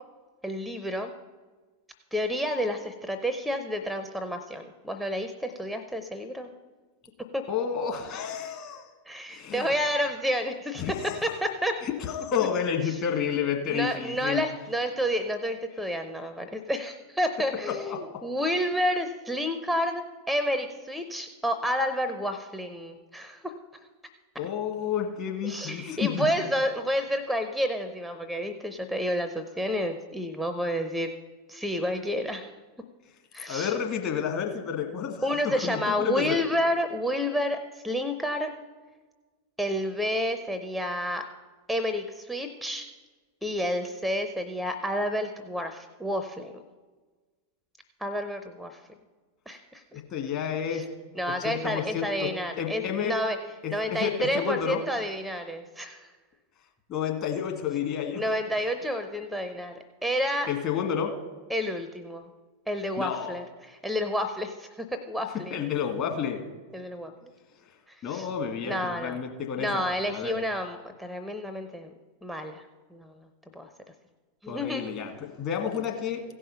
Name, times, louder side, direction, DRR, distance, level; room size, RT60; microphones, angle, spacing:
voice 1, 0.4-1.1 2.1-6.5 7.3-7.5 9.1-11.0 11.2-11.8 12.9-13.0 13.7-23.5 25.4-31.1 31.5-32.5 33.3-33.7 35.2-38.5 39.6-41.3 41.7-42.9 43.4-46.6 48.0-48.8 49.5-49.8 50.7-50.8 51.2-53.4 53.7-56.1 58.1-60.5 61.5-62.3 62.7-65.6 66.7-67.3 67.9-68.3 68.6-69.2 69.6-71.9 72.2-73.2 73.5-73.7 74.4-74.9, equal, ahead, 9 dB, 0.6 m, -30 dB
voice 2, 7.5-8.9 9.3-9.7 10.8-11.2 11.8-14.4 17.7-18.3 24.4-26.3 33.5-36.4 49.9-50.9 51.4-52.1 52.6-53.2 53.6-54.8 56.9-58.3 60.5-61.2 63.0-63.4 65.5-66.4 68.0-70.4 74.5-75.1 75.4-76.2, left 8 dB, 40° left, 3 dB, 1.7 m, -30 dB
16.0 x 5.5 x 5.7 m, 1.3 s
figure-of-eight pair, 90°, 0 cm